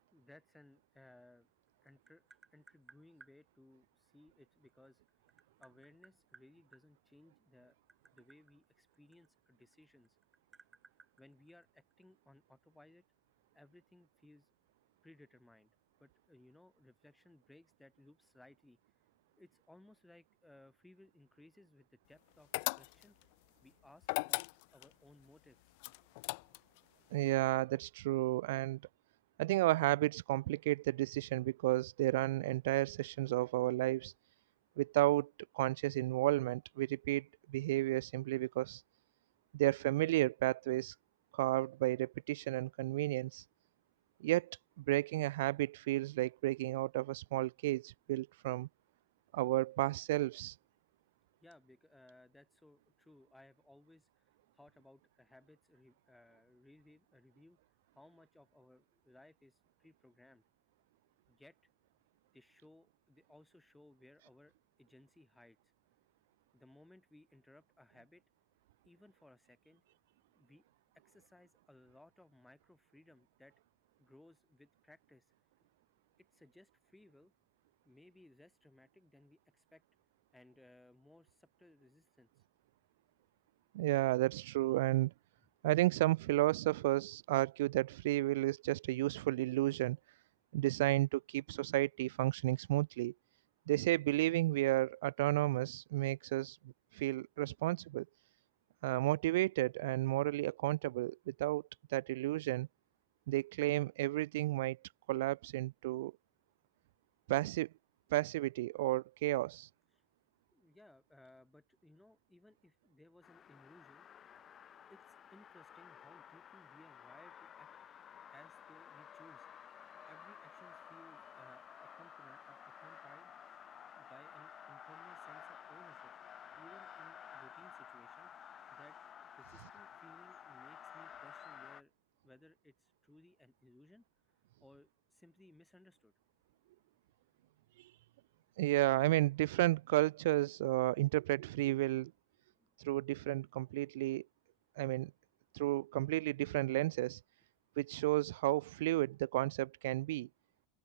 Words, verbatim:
That's an uh, intri- intriguing way to see it, because awareness really doesn't change the the way we experience decisions. When we are acting on autopilot, everything feels predetermined. But uh, you know, reflection breaks that loop slightly. It's almost like uh, free will increases with the depth of question we ask about our own motives. Yeah, that's true. And I think our habits complicate the decision because they run entire sessions of our lives without conscious involvement. We repeat behavior simply because they are familiar pathways carved by repetition and convenience. Yet, breaking a habit feels like breaking out of a small cage built from our past selves. Yeah, bec- uh, that's so true. I have always thought about uh, habits re- uh, reveal, uh, reveal how much of our life is pre-programmed. Yet they show they also show where our agency hides. The moment we interrupt a habit, even for a second, we exercise a lot of micro freedom that grows with practice. It suggests free will may be less dramatic than we expect, and uh, more subtle resistance. Yeah, that's true. And I think some philosophers argue that free will is just a useful illusion designed to keep society functioning smoothly. They say believing we are autonomous makes us feel responsible, uh, motivated, and morally accountable. Without that illusion, they claim everything might collapse into passive passivity or chaos. Yeah, uh, but you know, even if there was an illusion, it's interesting how deeply we are wired to act as though we choose. Every action feels uh, accompanied, uh, accompanied by an internal sense of ownership. Even in routine situation, that persistent feeling makes me question where, whether it's truly an illusion or simply misunderstood. Yeah, I mean, different cultures uh, interpret free will through different, completely, I mean, through completely different lenses, which shows how fluid the concept can be.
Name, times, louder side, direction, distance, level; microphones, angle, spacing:
voice 1, 0.1-1.5 1.8-5.0 5.6-7.8 8.1-10.2 11.2-13.0 13.5-14.5 15.0-15.7 16.0-18.8 19.4-23.2 23.6-25.6 51.4-57.6 58.0-60.4 61.3-61.6 62.3-64.5 64.8-65.6 66.5-68.2 68.9-69.8 70.3-70.6 70.9-73.6 74.0-75.3 76.2-77.3 77.8-79.8 80.3-82.3 109.9-110.0 110.5-114.1 114.9-117.7 118.3-119.5 120.1-123.3 123.9-126.1 126.6-128.3 128.7-131.9 132.2-134.0 134.6-136.1 142.5-142.8, left 2 dB, 5° left, 5.8 m, -63 dB
Tap, 1.5-3.4 4.7-6.8 7.6-9.7 10.0-12.0, right 4 dB, 15° right, 6.4 m, -62 dB
sound 1, 22.5-23.2 24.0-24.9 25.8-26.8, left 30 dB, 65° left, 0.6 m, -37 dB
voice 2, 27.1-28.8 29.4-34.1 34.8-38.8 39.5-40.9 41.3-43.4 44.2-48.7 49.3-50.5 83.7-85.1 85.6-90.0 90.5-93.1 93.7-96.6 96.9-98.0 98.8-101.6 101.9-102.7 103.3-104.8 105.1-106.1 107.3-107.7 108.1-109.7 138.6-142.1 142.8-144.2 144.8-145.1 145.5-147.2 147.8-150.3, right 17 dB, 85° right, 0.9 m, -32 dB
sound 2, 113.2-131.8, left 9 dB, 30° left, 6.3 m, -54 dB
supercardioid pair, 140°, 0 cm